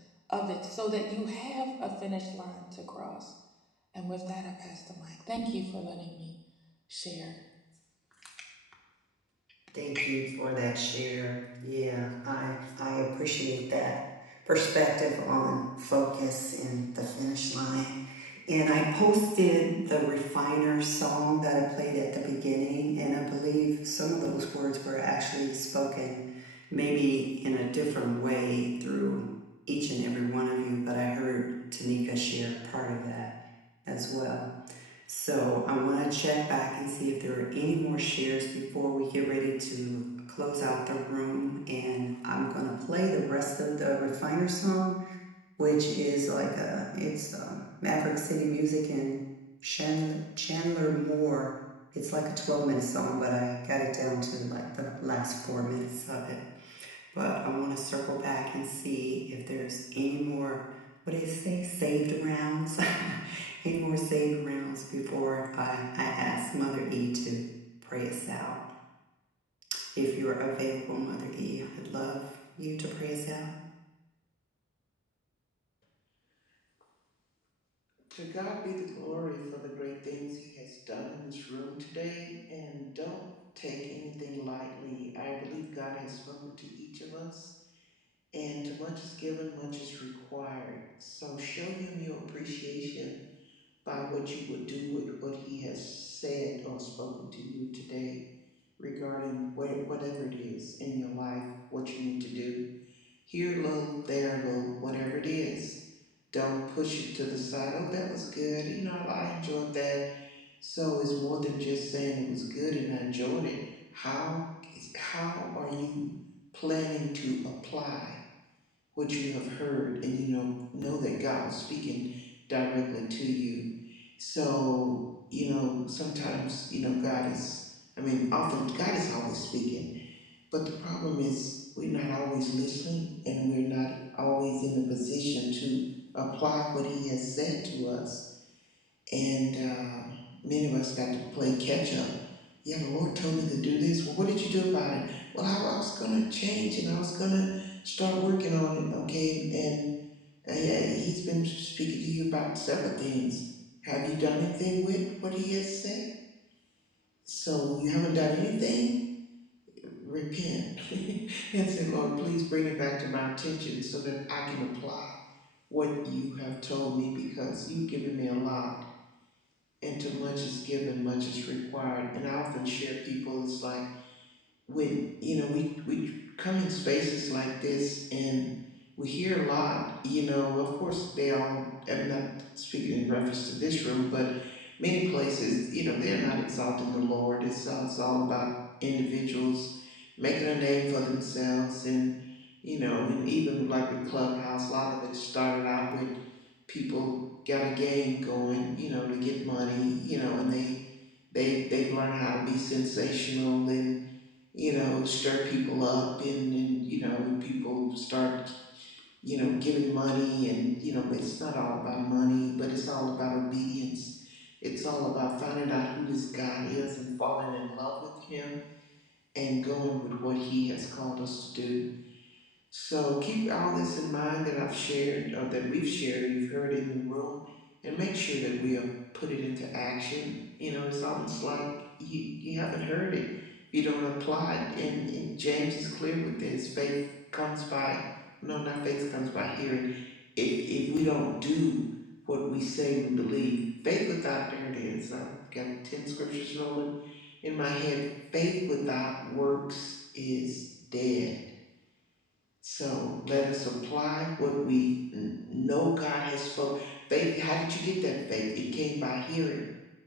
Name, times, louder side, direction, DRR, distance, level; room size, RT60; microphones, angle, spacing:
voice 1, 0.3-3.3 3.9-6.3 6.9-7.4 9.9-10.1, equal, ahead, -3 dB, 1.8 m, -37 dB
voice 2, 9.7-14.0 14.5-29.3 29.7-31.5 31.7-33.3 33.9-34.5 35.1-40.0 40.4-45.2 45.6-49.2 49.6-51.5 51.9-56.4 56.6-60.6 61.1-67.4 67.9-68.6 69.7-72.2 72.6-73.5, right 2 dB, 55° right, 0 dB, 2.0 m, -31 dB
voice 3, 78.1-83.2 83.6-87.5 88.3-93.1 93.9-98.2 98.8-101.5 101.7-102.6 103.3-105.8 106.3-113.6 113.9-114.4 114.7-116.1 116.5-118.2 119.0-125.0 125.3-127.6 128.0-130.2 130.5-135.8 136.1-138.2 139.1-142.1 142.6-149.9 150.4-153.4 153.8-156.1 157.3-159.0 159.8-165.1 165.7-168.7 169.8-174.1 174.7-176.1 176.4-178.5 179.0-182.2 182.6-188.5 188.8-192.4 192.6-196.1 196.7-197.2 197.5-200.8 201.3-204.0 204.5-208.3 208.7-218.5 219.3-221.8 222.7-227.4 227.8-228.9 229.1-231.7 232.0-237.0 237.3-238.0 238.4-241.8 242.3-248.1 248.3-250.6 250.9-251.4 252.6-259.7, left 1 dB, 45° left, -3 dB, 2.4 m, -32 dB
15.0 x 9.0 x 2.7 m, 0.99 s
head